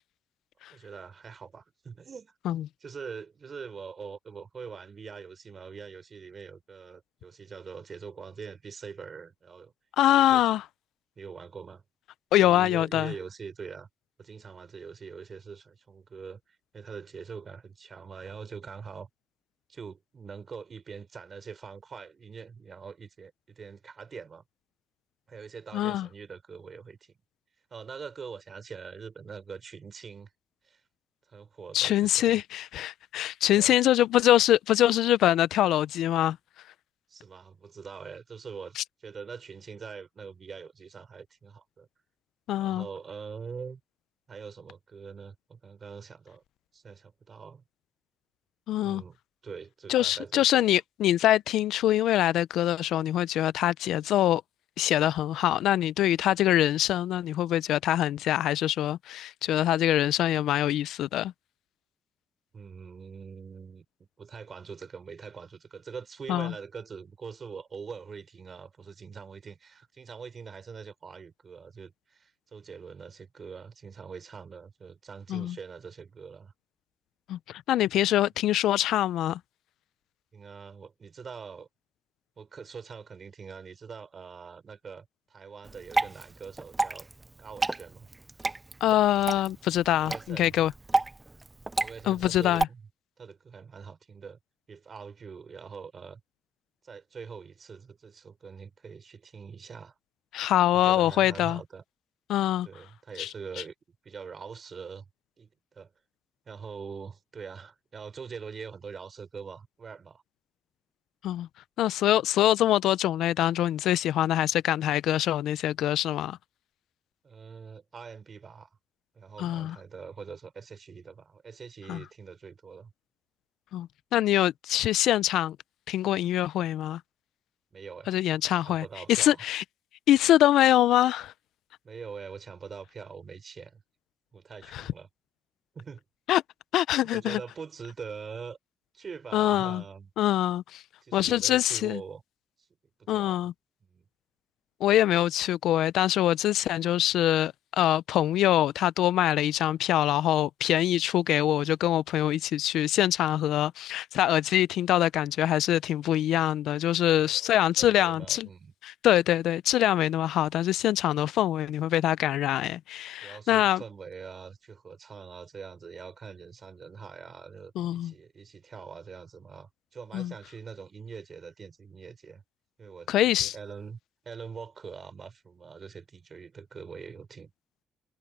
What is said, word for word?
我觉得还好吧。嗯就是就是我我我会玩 V R 游戏嘛，V R 游戏里面有个游戏叫做节奏光剑 Beat Saber，然后有一些啊，你有玩过吗？哦有啊，音音有的。乐音乐游戏，对啊，我经常玩这游戏，有一些是甩葱歌，因为它的节奏感很强嘛，然后就刚好就能够一边攒那些方块音乐，然后一点一点卡点嘛，还有一些刀剑神啊，域的歌我也会听。哦，那个歌我想起来了，日本那个群青很火，在之前，群星，群对啊，星这就不就是不就是日本的跳楼机吗？是吗？不知道哎，就是我觉得那群青在那个 V R 游戏上还挺好的。然嗯，后呃，还有什么歌呢？我刚刚想到，现在想不到了。嗯，嗯，对，就就大概这些。是就是你你在听初音未来的歌的时候，你会觉得他节奏写的很好。那你对于他这个人声呢，你会不会觉得他很假，还是说觉得他这个人声也蛮有意思的？嗯，不太关注这个，没太关注这个。这个初音未嗯来的歌只不过是我偶尔会听啊，不是经常会听。经常会听的还是那些华语歌啊，就周杰伦那些歌啊，经常会唱的，就张敬嗯轩啊这些歌了。嗯，那你平时听说唱吗？听啊，我你知道，我可说唱我肯定听啊。你知道呃，那个台湾的有一个男歌手叫高伟轩吗？呃，不知道，高伟轩，你可以给我，高伟轩嗯，不知道。他是他的歌还蛮好听的，Without You，然后呃，在最后一次这这首歌你可以去听一下，好啊，我觉得还我会的。蛮好的。嗯对，他也是个比较饶舌一点的，然后对啊，然后周杰伦也有很多饶舌歌嘛，rap 嘛。嗯，那所有所有这么多种类当中，你最喜欢的还是港台歌手那些歌是吗？嗯，R and B 吧，然后港嗯台的或者说 S H E 的吧，S H E 嗯听的最多了。嗯，那你有去现场听过音乐会吗？没有哎，或者演唱会？抢不到一次票，一次都没有吗？没有哎，我抢不到票，我没钱，我太穷了，我觉得不值得去嗯吧。嗯，我是其实有没有之前去过，不知道。嗯。嗯我也没有去过诶，但是我之前就是呃朋友他多买了一张票，然后便宜出给我，我就跟我朋友一起去，现场和在耳机里听到的感觉还是挺不一样的。就是虽然质氛围嘛，量质，嗯，对对对，质量没那么好，但是现场的氛围你会被它感染诶。主要是那氛围啊，去合唱啊，这样子也要看人山人海啊，就一嗯起一起跳啊，这样子嘛。就我蛮嗯，想去那种音乐节的电子音乐节，因为我我听 可以是 Alan Alan Walker 啊、Mushroom 啊这些 D J 的歌我也有听。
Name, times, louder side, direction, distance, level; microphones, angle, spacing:
voice 1, 0.7-2.3 2.8-9.7 10.1-10.5 11.2-11.8 12.4-13.9 14.2-19.1 19.7-24.4 25.3-27.1 27.7-30.3 30.6-30.8 31.3-32.4 33.4-33.8 37.1-41.9 42.6-43.8 44.3-46.4 46.7-47.6 48.8-49.2 49.4-50.6 62.5-76.5 80.3-81.7 82.4-87.1 87.4-88.1 90.0-90.6 91.8-92.8 93.2-94.4 94.7-96.2 96.8-100.0 100.7-101.8 102.6-103.7 104.0-105.1 105.4-105.9 106.5-110.2 117.2-118.7 119.1-122.9 127.7-128.2 128.7-129.4 131.8-133.8 134.3-135.1 135.7-136.0 137.1-138.6 138.9-140.1 141.0-142.2 143.0-143.4 143.9-144.0 157.2-157.5 157.8-158.7 163.2-172.4 172.8-173.1 173.4-177.5, right 5 dB, 45° right, 5.9 m, -43 dB
voice 2, 10.0-10.6 12.3-13.1 25.7-26.1 31.7-36.4 38.8-38.9 42.5-42.9 48.7-49.0 49.9-54.4 54.8-61.3 66.3-66.5 75.3-75.6 77.3-79.4 88.8-90.7 92.1-92.7 100.3-101.6 102.3-102.7 103.2-103.3 111.2-111.5 111.8-116.4 119.4-119.8 121.9-122.0 123.7-125.6 125.9-127.0 128.1-129.6 130.1-131.3 134.7-134.9 136.3-136.4 136.7-137.4 139.3-139.8 140.2-140.8 141.1-142.0 143.1-143.5 144.8-158.5 158.8-163.8 167.8-168.1 170.1-170.3 173.1-173.5, left 13 dB, 80° left, 0.5 m, -24 dB
Water / Drip, 85.6-92.6, right 2 dB, 15° right, 0.3 m, -31 dB
cardioid pair, 90°, 0 cm